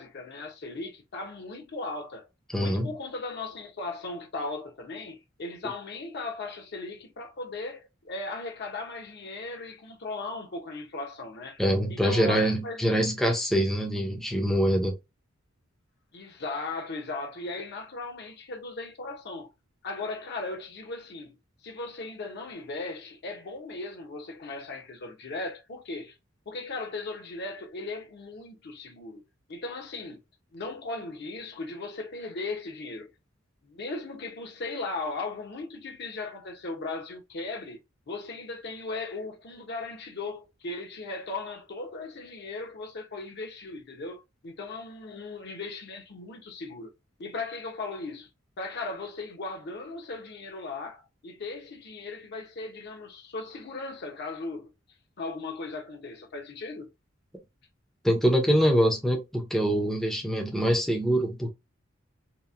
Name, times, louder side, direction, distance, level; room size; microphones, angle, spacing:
voice 1, 0.0-2.3 2.6-11.6 11.9-13.0 16.1-19.5 19.8-21.4 21.6-26.2 26.5-29.2 29.5-30.2 30.5-33.1 33.6-37.8 38.1-46.9 47.2-48.3 48.6-54.7 55.2-56.9, left 3 dB, 55° left, 0.7 m, -37 dB
voice 2, 2.5-2.9 11.6-15.0 58.0-61.5, equal, ahead, 0.5 m, -24 dB
2.8 x 2.0 x 2.4 m
head